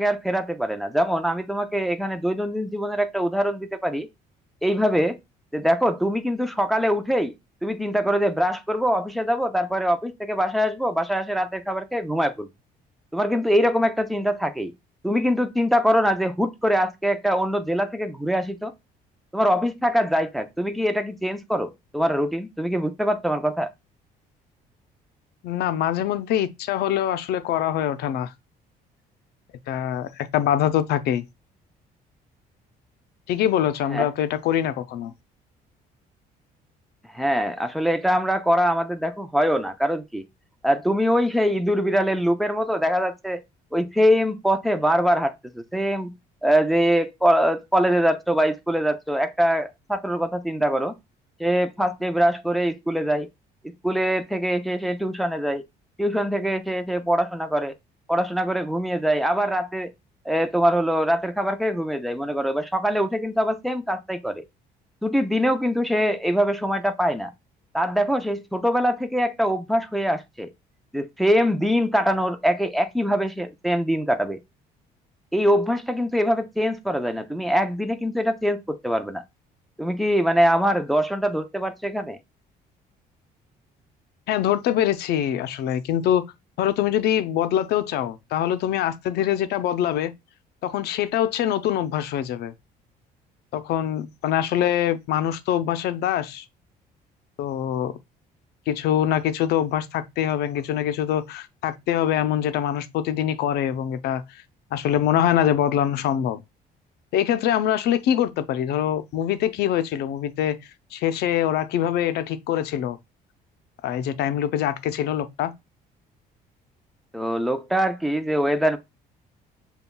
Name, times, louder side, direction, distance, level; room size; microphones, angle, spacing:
voice 1, 0.0-4.1 4.6-5.2 5.5-7.3 7.6-12.5 13.1-14.7 15.0-18.7 19.3-23.7 33.9-34.1 37.1-40.2 40.6-43.4 43.7-46.1 46.4-51.0 51.4-53.3 53.6-55.6 56.0-57.7 58.1-59.9 60.3-64.4 65.0-67.3 67.7-70.5 70.9-74.4 75.3-79.2 79.8-82.2 117.1-118.8, equal, ahead, 0.5 m, -23 dB
voice 2, 25.4-28.3 29.7-31.3 33.3-35.1 84.3-86.2 86.6-90.1 90.6-92.5 93.5-96.4 97.4-97.9 98.7-104.2 104.7-106.4 107.1-110.6 110.9-113.0 113.8-115.5, left 10 dB, 75° left, 0.6 m, -24 dB
6.9 x 2.3 x 2.2 m
cardioid pair, 110°, 17 cm